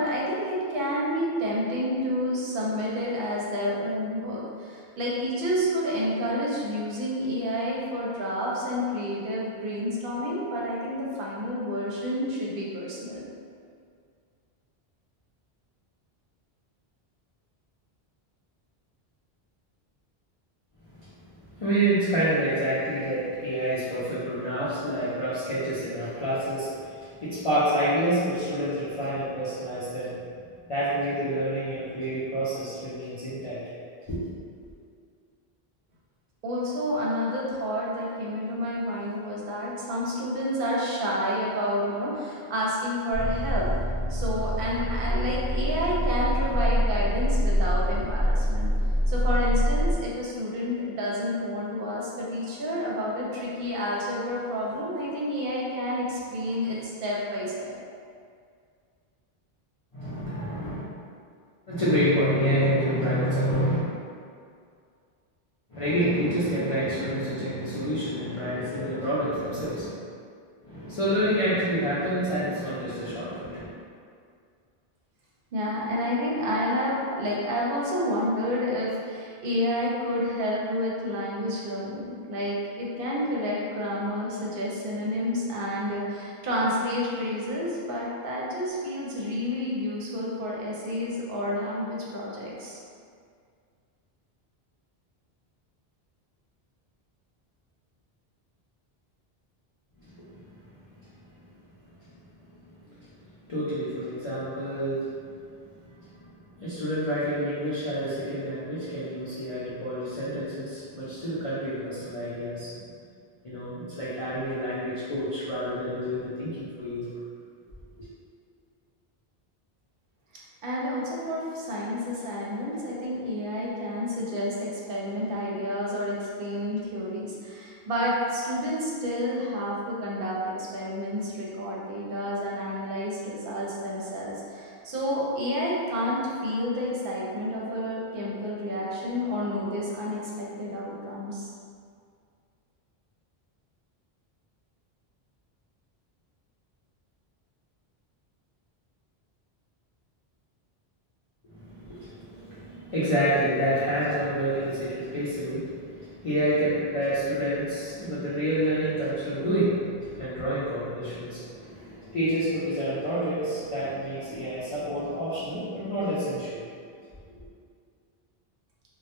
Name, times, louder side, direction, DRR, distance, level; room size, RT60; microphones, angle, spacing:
voice 1, 0.0-13.2 36.4-43.7 44.1-48.7 49.1-57.8 75.5-92.8 120.6-141.5, equal, 65° right, -4 dB, 0.7 m, -29 dB
voice 2, 21.5-30.1 30.7-33.6 34.1-34.3 59.9-60.9 61.7-63.9 65.7-70.0 70.6-73.8 103.5-105.1 106.6-112.8 113.4-117.1 151.5-166.6, equal, 50° left, -11 dB, 0.4 m, -28 dB
sound 1, 43.1-49.9, equal, 5° right, 0.8 m, -25 dB
2.1 x 2.1 x 2.8 m, 2.2 s
omnidirectional pair, 1.0 m